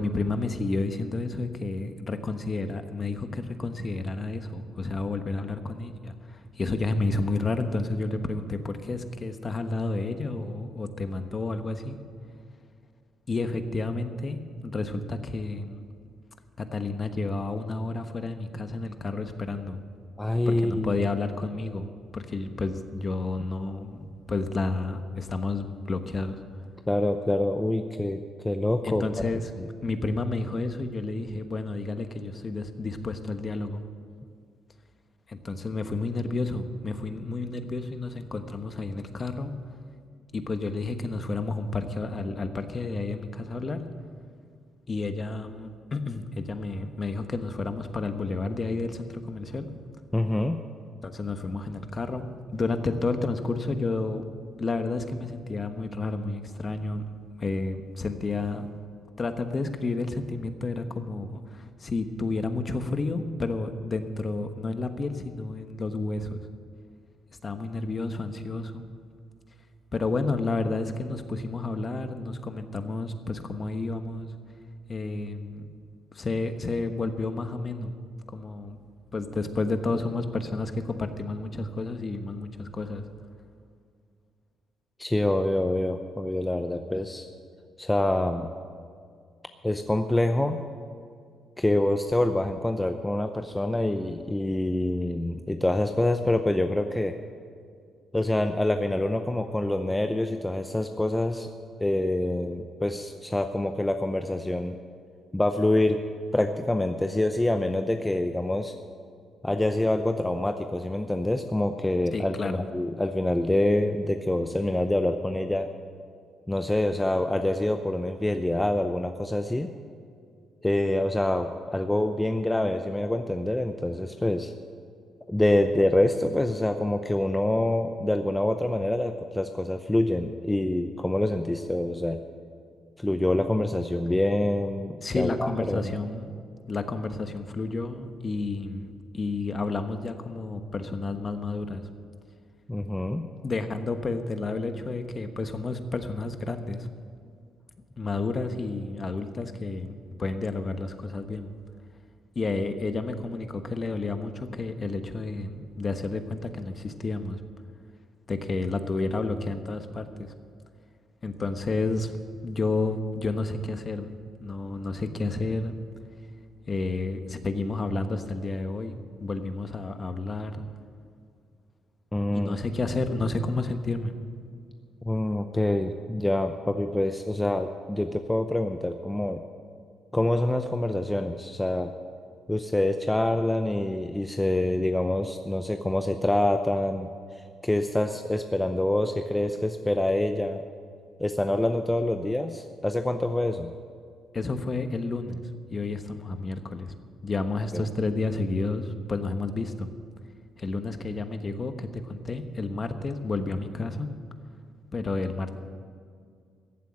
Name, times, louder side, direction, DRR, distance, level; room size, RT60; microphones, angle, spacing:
voice 1, 0.0-12.0 13.3-14.4 14.6-15.8 16.6-19.8 20.5-26.4 28.8-29.5 29.8-33.8 35.3-39.6 40.3-43.8 44.9-49.7 51.0-54.2 54.6-57.0 57.4-58.7 59.2-66.4 67.4-68.9 69.9-74.3 74.9-75.7 76.1-78.0 78.3-78.8 79.1-83.0 112.1-112.7 135.0-136.3 136.7-141.8 143.4-146.9 148.0-151.5 152.3-157.4 158.3-160.3 161.2-162.1 162.4-164.1 164.4-165.8 166.7-170.6 172.3-174.2 194.3-195.4 195.7-196.9 197.2-199.9 200.6-204.1 204.9-205.5, left 3 dB, 35° left, 8 dB, 1.2 m, -31 dB
voice 2, 20.2-21.1 26.9-29.0 29.6-29.7 50.1-50.6 85.0-87.3 87.8-88.5 89.6-90.6 91.6-97.1 98.1-101.5 101.8-104.8 105.3-106.0 106.3-108.7 109.4-115.7 116.5-119.7 120.6-124.5 125.3-132.2 133.0-135.9 142.7-143.3 172.1-172.6 175.0-179.4 180.1-181.9 182.5-187.1 187.6-190.6 191.2-193.7 197.7-197.8, left 1 dB, 10° left, 7 dB, 0.6 m, -26 dB
15.0 x 7.7 x 8.9 m, 2.2 s
cardioid pair, 90°, 0 cm